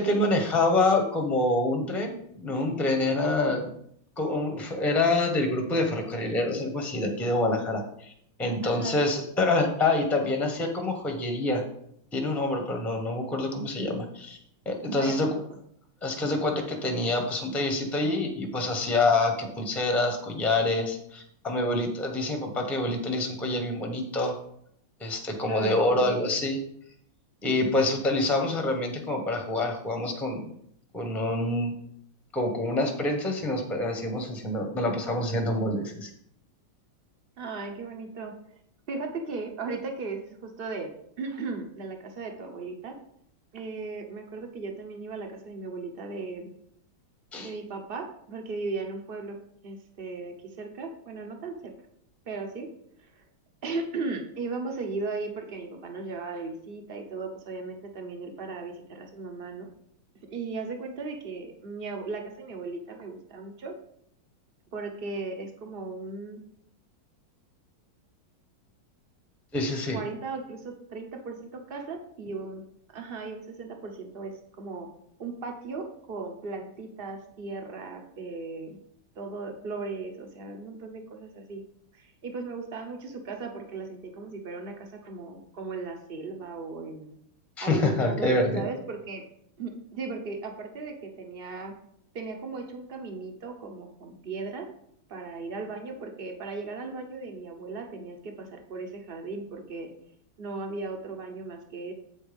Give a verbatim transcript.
que manejaba como un tren, no un tren, era, como, era del grupo de ferrocarrileros, algo así, de aquí de Guadalajara. Ajá. Entonces, ah, y también hacía como joyería. Tiene un nombre, pero no, no me acuerdo cómo se llama. Eh, Entonces, de- Bueno, es que haz de cuenta que tenía pues un tallercito ahí y pues hacía que pulseras, collares. A mi abuelita, dice mi papá que mi abuelita le hizo un collar bien bonito, este, como de oro, algo ah, así. Y pues utilizamos herramientas como para jugar. Jugamos con, con un, como con unas prensas y nos pa- hacíamos haciendo, nos la pasamos haciendo moldes así. ay, qué bonito. Fíjate que ahorita que es justo de, de la casa de tu abuelita, eh, me acuerdo que yo también iba a la casa de mi abuelita de, de mi papá, porque vivía en un pueblo, este, de aquí cerca, bueno, no tan cerca, pero sí. Íbamos seguido ahí porque mi papá nos llevaba de visita y todo, pues obviamente también él para visitar a su mamá, ¿no? Y hace cuenta de que mi abue- la casa de mi abuelita me gusta mucho porque es como un Sí, sí, sí. cuarenta o incluso treinta por ciento casa y un, ajá, y un sesenta por ciento es como un patio con plantitas, tierra, eh, todo, flores, o sea, un montón de cosas así. Y pues me gustaba mucho su casa porque la sentí como si fuera una casa como, como en la selva o en algún Qué bosque, ¿sabes? divertido. Porque, sí, porque aparte de que tenía, tenía como hecho un caminito como con piedras para ir al baño, porque para llegar al baño de mi abuela tenías que pasar por ese jardín, porque no había otro baño más que ese.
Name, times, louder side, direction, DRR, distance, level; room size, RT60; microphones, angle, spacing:
voice 1, 0.0-2.1 2.4-3.7 4.2-7.8 8.4-11.6 12.1-14.4 14.6-15.3 16.0-24.3 25.0-26.6 27.4-30.4 30.9-31.7 32.3-36.1 47.3-47.5 69.5-70.0 87.6-88.6, left 2 dB, ahead, 3 dB, 0.6 m, -26 dB
voice 2, 8.6-9.0 14.9-15.6 25.5-26.2 37.4-38.3 38.9-42.9 43.5-46.5 47.4-49.4 49.6-51.7 52.3-52.7 53.0-53.2 53.6-59.7 60.3-63.7 64.7-66.4 69.9-72.6 72.9-74.9 75.2-78.8 79.1-81.6 81.9-87.2 87.6-89.3 89.6-91.7 92.1-94.7 95.1-99.9 100.4-101.9, right 3 dB, 70° right, 4 dB, 0.5 m, -37 dB
8.2 x 4.4 x 5.2 m, 0.71 s
omnidirectional pair, 2.3 m